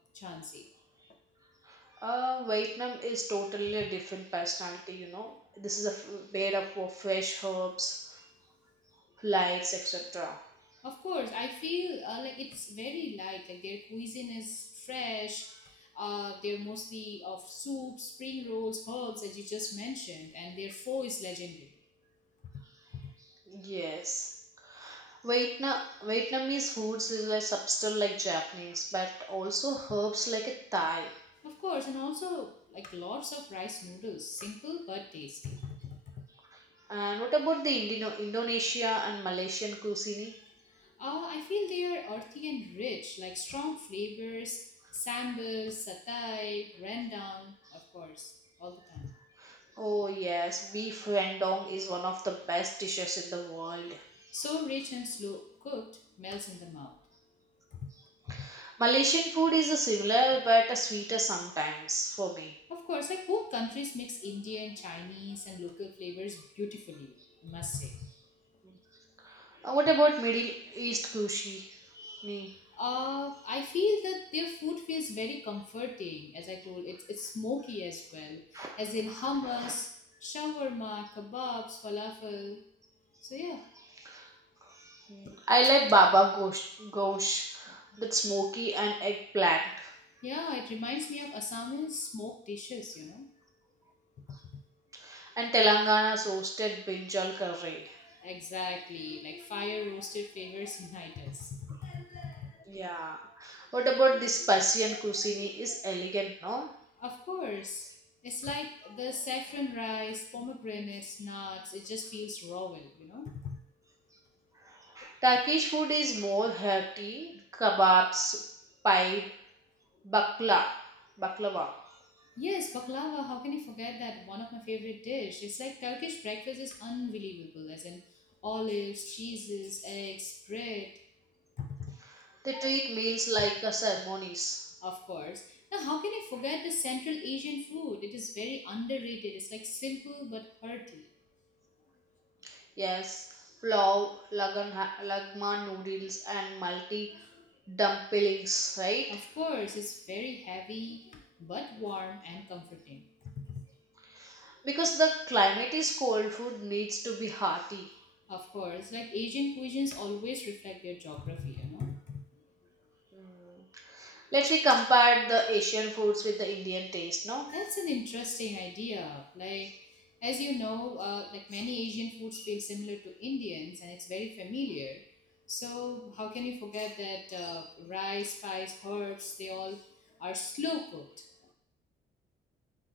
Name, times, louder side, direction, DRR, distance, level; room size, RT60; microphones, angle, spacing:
voice 1, 0.1-0.6 10.8-15.5 15.8-21.7 31.4-35.9 41.0-44.6 44.9-48.3 48.6-49.1 54.3-55.8 56.2-56.9 57.8-57.9 62.7-67.2 67.4-68.0 72.8-79.9 80.2-82.6 83.3-83.6 90.2-93.3 98.0-102.5 102.9-103.3 104.1-104.2 104.9-105.0 105.3-105.9 107.0-107.8 108.2-113.6 122.4-128.0 128.4-130.9 131.6-131.7 132.5-132.7 134.8-141.0 147.1-147.2 149.1-153.0 153.4-153.6 158.3-162.2 167.5-169.7 170.2-175.0 175.5-179.8 180.2-181.0, left 4 dB, 40° left, 2 dB, 0.4 m, -37 dB
voice 2, 1.7-7.9 9.2-10.4 23.5-24.3 24.6-31.1 36.5-36.6 36.9-40.3 49.4-54.3 58.3-62.5 69.2-72.5 78.5-78.8 79.6-79.7 84.0-84.3 84.8-89.9 95.0-98.0 102.7-106.7 114.7-117.3 117.6-118.4 118.8-119.2 120.0-120.7 121.2-121.8 132.4-134.6 142.5-143.2 143.6-147.1 147.7-149.0 154.1-157.9 163.1-167.5, right 1 dB, 15° right, 0 dB, 0.5 m, -30 dB
3.6 x 2.5 x 2.2 m, 0.66 s
cardioid pair, 90°, 20 cm